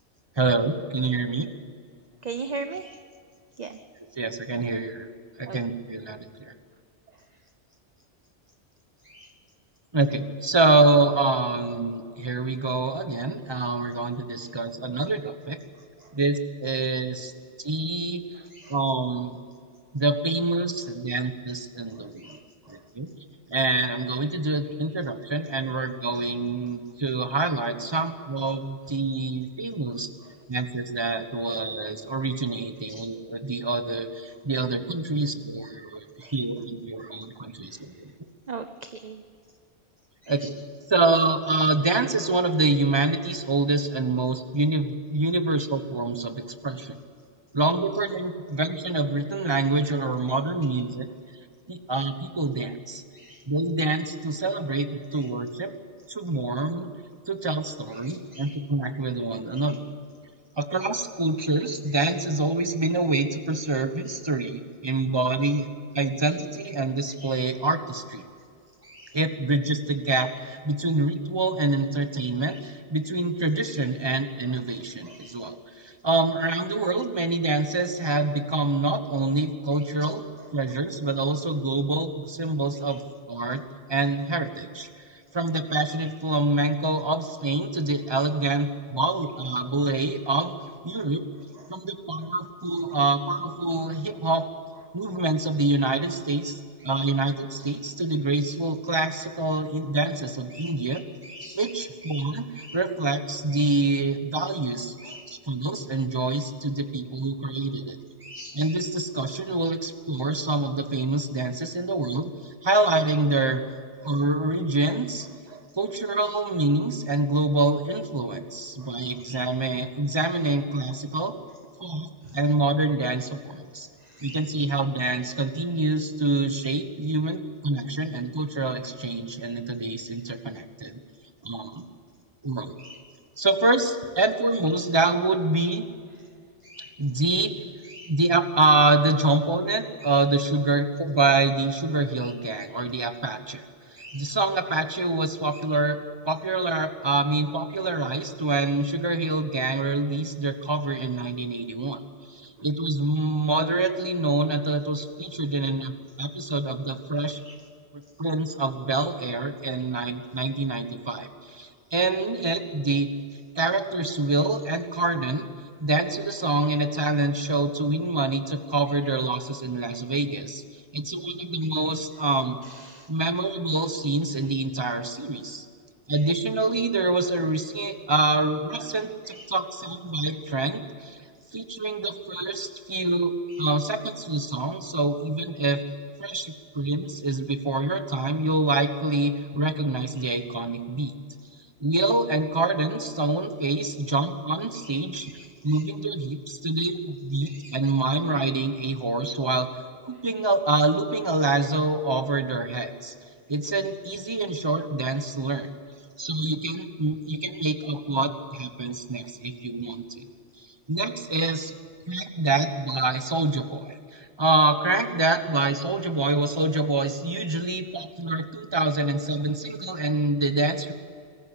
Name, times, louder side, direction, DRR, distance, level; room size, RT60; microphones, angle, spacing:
voice 1, 0.4-1.5 4.2-5.1 5.4-6.5 9.9-15.6 16.1-17.3 17.6-18.4 18.7-19.4 19.9-22.4 22.7-23.1 23.5-30.1 30.5-38.1 40.3-40.5 40.9-47.0 47.5-51.1 51.7-53.0 53.5-55.7 56.1-56.9 57.3-59.8 60.6-65.6 65.9-68.2 69.1-80.2 80.5-83.0 83.3-83.6 83.9-90.5 90.8-91.2 91.7-94.5 94.9-101.0 101.5-108.0 108.5-113.6 114.0-115.3 115.7-121.3 121.8-123.9 124.2-131.0 131.4-131.9 132.4-132.8 133.4-135.8 137.0-137.5 138.1-143.6 144.1-146.0 146.2-152.0 152.3-155.9 156.2-157.4 158.2-163.1 163.5-165.5 165.8-170.6 170.9-172.6 173.1-175.7 176.1-181.2 181.5-185.8 186.2-191.1 191.8-195.3 195.6-199.7 200.0-203.1 203.5-205.7 206.2-210.2 210.9-211.7 212.1-220.9, right 2 dB, 25° right, 8 dB, 1.3 m, -26 dB
voice 2, 2.2-3.0 3.6-3.8 5.5-5.6 9.1-9.3 18.5-18.7 22.2-22.4 32.9-33.1 36.2-36.4 38.5-39.2 40.2-40.5 53.1-53.4 58.0-58.6 67.2-67.3 68.8-69.2 75.1-75.4 82.9-83.0 96.9-97.0 100.5-101.7 102.0-102.2 102.6-102.8 103.5-103.6 105.0-105.3 108.2-108.7 115.5-115.6 118.8-118.9 119.3-119.4 124.1-124.4 132.8-133.0 136.6-136.9 137.9-138.1 140.0-140.2 144.0-144.3 157.5-157.6 172.9-173.1 179.3-179.4 194.8-195.7 197.4-197.7, right 3 dB, 40° right, 8 dB, 0.9 m, -40 dB
23.5 x 14.5 x 8.4 m, 2.3 s
omnidirectional pair, 1.2 m